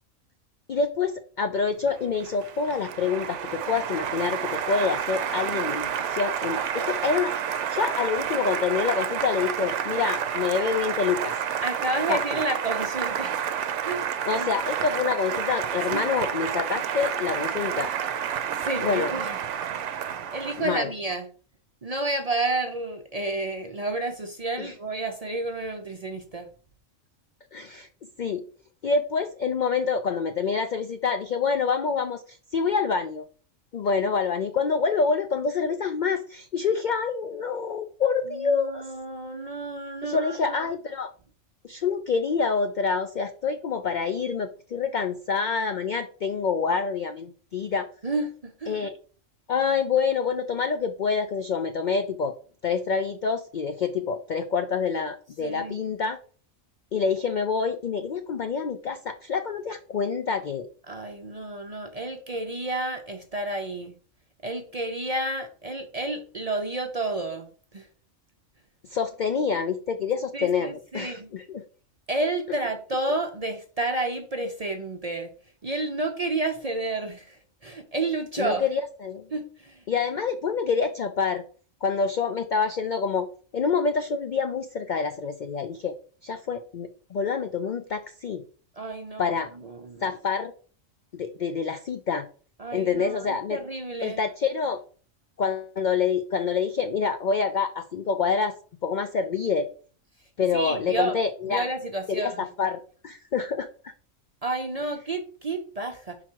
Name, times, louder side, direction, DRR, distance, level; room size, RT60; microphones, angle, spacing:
voice 1, 0.7-7.4 7.7-11.4 12.1-12.2 14.3-17.9 18.8-19.1 20.6-20.9 24.6-24.7 27.5-27.9 28.2-28.4 28.8-33.2 33.7-38.8 40.0-41.1 41.6-47.9 48.7-48.9 49.5-52.4 52.6-56.2 56.9-60.7 68.9-71.6 78.4-79.3 79.9-81.4 81.8-83.3 83.5-85.9 86.2-88.4 89.2-89.5 90.0-90.5 91.1-92.3 92.7-93.6 94.0-94.8 95.4-98.6 98.8-99.7 100.4-101.7 102.1-103.9, left 5 dB, 75° left, 8 dB, 0.4 m, -27 dB
Applause, 1.9-20.8, right 8 dB, 70° right, 0.9 m, -30 dB
voice 2, 11.6-13.4 13.8-14.1 14.4-14.5 15.9-16.1 18.5-19.3 20.3-21.3 21.8-26.5 38.3-40.6 48.0-48.8 55.4-55.8 60.9-64.0 64.4-67.5 67.7-67.9 70.3-71.3 72.1-75.3 75.6-78.7 79.3-79.8 88.8-90.1 92.6-94.2 100.5-101.2 101.4-102.5 104.4-106.2, right 2 dB, 45° right, 5 dB, 0.5 m, -30 dB
5.9 x 3.9 x 4.5 m, 0.42 s
omnidirectional pair, 1.4 m